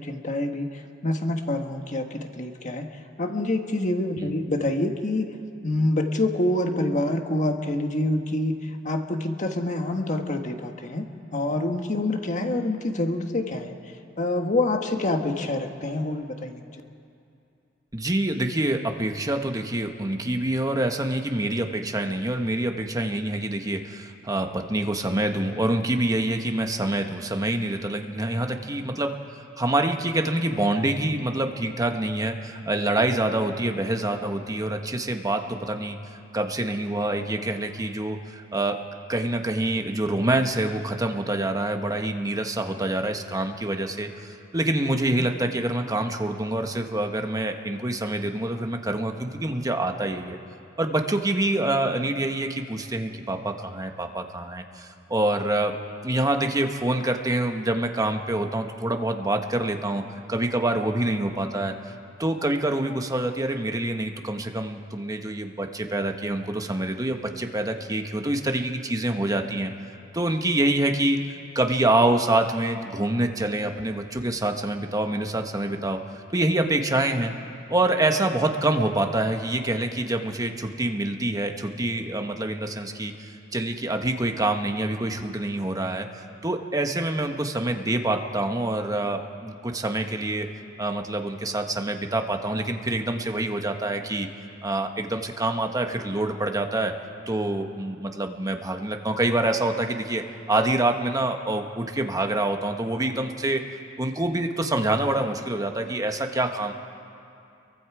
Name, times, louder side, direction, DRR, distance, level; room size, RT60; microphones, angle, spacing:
voice 1, 0.0-2.9 3.2-5.4 5.6-13.8 14.2-16.7 44.9-45.3, left 1 dB, 40° left, 4 dB, 1.5 m, -27 dB
voice 2, 17.9-29.1 29.6-36.0 36.3-38.8 39.1-50.4 50.8-55.8 56.0-60.0 60.3-61.7 62.2-69.7 70.1-71.2 71.5-76.0 76.3-77.3 77.7-90.5 90.8-94.3 94.6-96.9 97.3-100.2 100.5-103.6 104.0-106.7, right 1 dB, 20° right, 4 dB, 1.3 m, -26 dB
30.0 x 23.0 x 4.9 m, 2.6 s
head